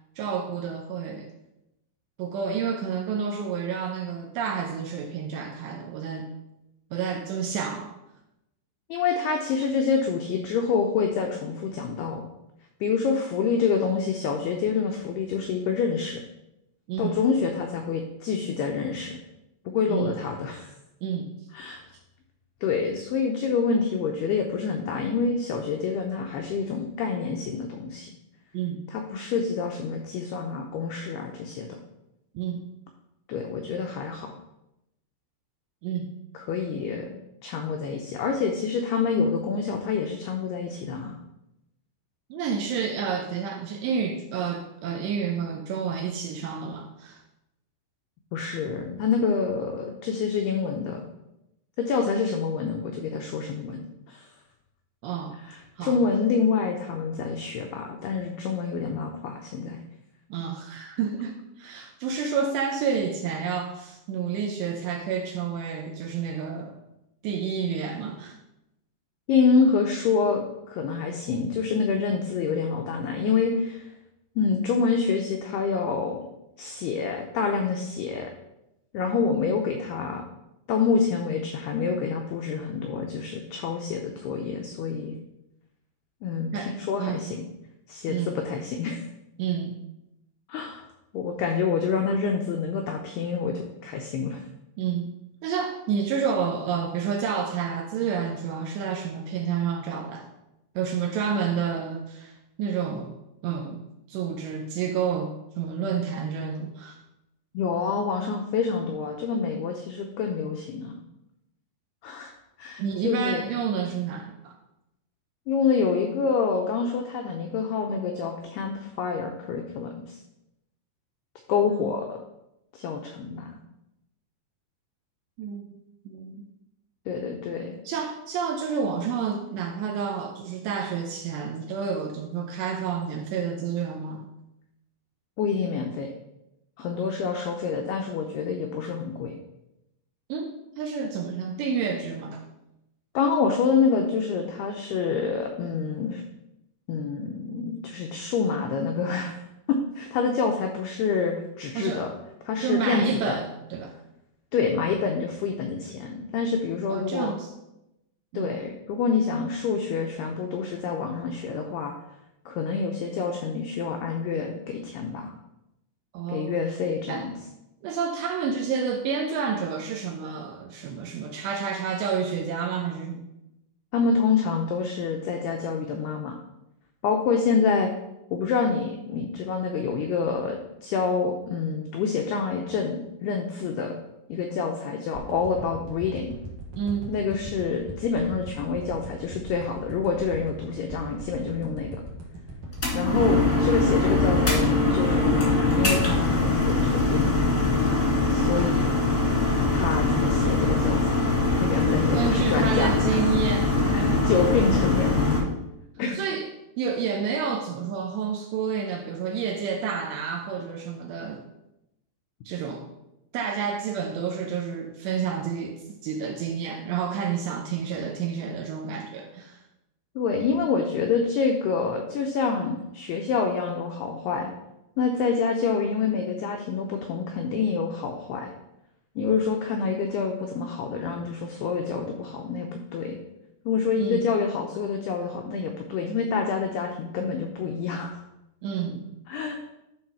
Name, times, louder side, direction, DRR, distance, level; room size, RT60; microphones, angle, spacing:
voice 1, 0.2-1.3 2.2-6.3 6.9-7.9 16.9-17.2 19.9-20.1 21.0-21.3 28.5-28.8 32.3-32.6 35.8-36.1 42.3-47.2 55.0-55.4 55.8-56.0 60.3-66.8 67.2-68.4 86.5-87.2 88.1-88.4 89.4-89.8 94.8-95.1 95.4-100.3 100.8-103.1 103.4-103.8 104.1-107.0 112.8-114.6 121.7-121.9 125.4-125.8 126.1-126.4 127.8-134.3 140.3-142.4 151.8-152.1 152.6-153.9 156.9-157.5 158.3-158.5 166.1-166.6 167.1-167.3 167.8-173.2 186.7-187.2 201.8-204.5 206.1-206.5 206.8-211.5 212.5-212.9 213.3-219.6 234.0-234.3 238.6-239.2, right 7 dB, 85° right, 3 dB, 2.5 m, -29 dB
voice 2, 8.9-12.3 12.8-16.2 17.0-19.2 19.7-20.7 21.5-21.8 22.6-28.1 28.9-31.8 33.3-34.3 36.5-41.2 48.3-51.1 51.8-54.3 55.5-59.8 69.3-73.9 74.4-76.2 76.6-78.3 78.9-80.2 80.7-85.2 86.2-87.5 87.9-89.0 90.5-90.9 91.1-94.4 107.5-110.9 112.0-112.3 112.6-113.4 115.5-120.2 121.5-122.2 122.7-123.6 127.1-127.8 135.4-136.1 136.8-139.3 143.1-146.2 146.9-149.4 149.7-152.1 152.5-153.4 154.5-157.4 158.3-162.0 162.5-165.3 166.3-167.3 173.9-176.4 177.0-177.9 178.3-184.0 184.3-186.3 187.1-192.1 192.9-197.2 198.3-199.0 199.7-203.2 203.9-205.5 206.0-206.2 220.2-224.5 225.0-228.5 229.2-233.2 233.7-238.2 239.3-239.6, left 5 dB, 90° left, 3 dB, 2.3 m, -27 dB
sound 1, 185.1-197.5 197.9-198.0, right 2 dB, 60° right, 2.1 m, -39 dB
sound 2, 192.7-205.4, left 3 dB, 40° left, 1.2 m, -22 dB
11.5 x 4.0 x 5.7 m, 0.89 s
omnidirectional pair, 5.6 m